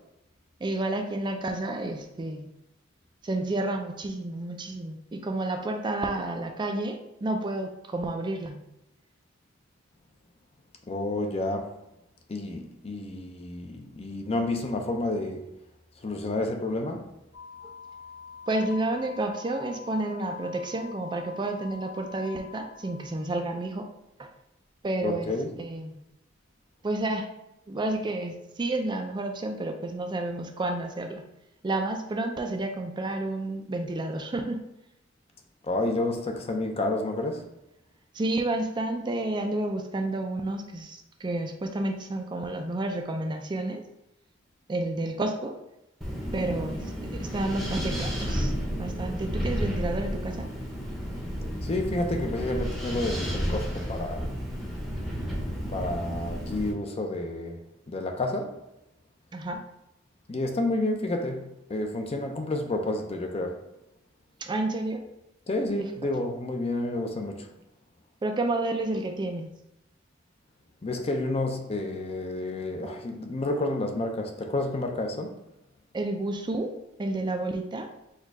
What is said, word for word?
E igual aquí en la casa, este, se encierra muchísimo, muchísimo. Y como la puerta da a la calle, no puedo como abrirla. Oh, ya. ¿Y, y, y no han visto una forma de solucionar ese problema? Pues la única opción es poner una protección como para que pueda tener la puerta abierta sin que se me salga mi hijo. Pero Ok. este, pues ah, parece que sí es la mejor opción, pero pues no sabemos cuándo hacerlo. La más pronta sería comprar un ventilador. Ay, luego está que están bien caros, ¿no crees? Sí, bastante. Anduve buscando unos que, s- que supuestamente son como las mejores recomendaciones, el del Costco, pero este, estaban bastante caros. Bastante. ¿Tú tienes ventilador en tu casa? Sí, fíjate que precisamente tengo de, de Costco para, para aquí uso de, de la casa. Ajá. Y está muy bien, fíjate. Eh, funciona, cumple su propósito, yo creo. Ah, ¿en serio? Sí, sí, digo, muy bien, a mí me gustan mucho. ¿Pero qué modelo es el que tienes? Ves que hay unos, eh, ay, no recuerdo las marcas, ¿te acuerdas qué marca son? ¿El Guzú? ¿El de la bolita?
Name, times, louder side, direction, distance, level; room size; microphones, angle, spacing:
voice 1, 0.6-2.5 3.2-8.6 17.6-17.7 18.5-23.9 24.2-24.3 24.8-25.3 25.6-26.0 26.8-27.3 27.7-31.2 31.6-34.6 38.1-43.8 44.7-45.5 46.3-48.5 48.8-50.5 59.3-59.6 64.4-65.0 65.8-65.9 68.2-69.5 75.9-76.7 77.0-77.9, right 2 dB, 25° right, 0.4 m, -30 dB
voice 2, 10.9-11.7 12.3-15.5 16.0-17.1 25.0-25.5 35.6-37.4 51.6-54.3 55.7-57.6 57.9-58.6 60.3-63.6 65.5-67.5 70.8-75.4, left 2 dB, 30° left, 0.5 m, -30 dB
sound 1, 17.3-23.7, left 6 dB, 90° left, 0.6 m, -46 dB
Wind, 46.0-56.7, equal, ahead, 0.8 m, -32 dB
4.5 x 2.3 x 4.6 m
head